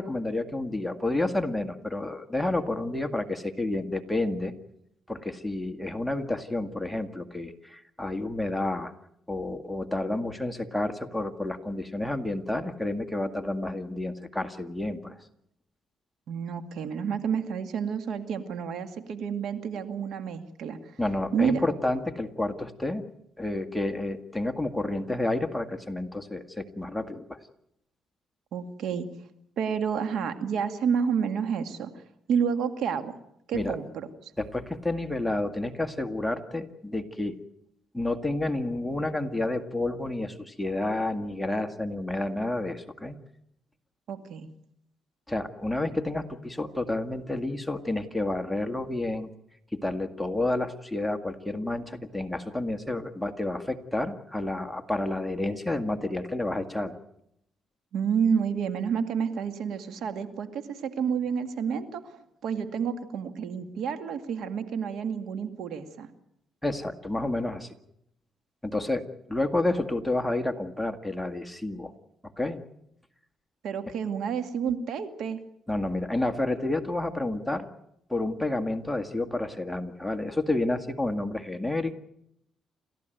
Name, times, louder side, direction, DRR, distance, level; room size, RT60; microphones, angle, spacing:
voice 1, 0.0-4.5 5.1-8.9 9.3-15.1 21.0-23.0 23.4-27.4 33.5-33.8 34.4-37.4 37.9-43.2 45.3-49.3 49.7-57.0 66.6-67.7 68.6-69.0 69.3-71.9 72.4-72.6 75.7-77.7 78.1-81.9, left 2 dB, 5° left, 6 dB, 2.0 m, -30 dB
voice 2, 16.3-20.8 21.3-21.6 28.5-29.1 29.6-32.0 32.3-33.1 33.5-34.3 44.1-44.5 57.9-66.1 73.6-75.4, right 7 dB, 75° right, 9 dB, 2.2 m, -29 dB
29.5 x 14.5 x 9.3 m, 0.78 s
cardioid pair, 90°, 0 cm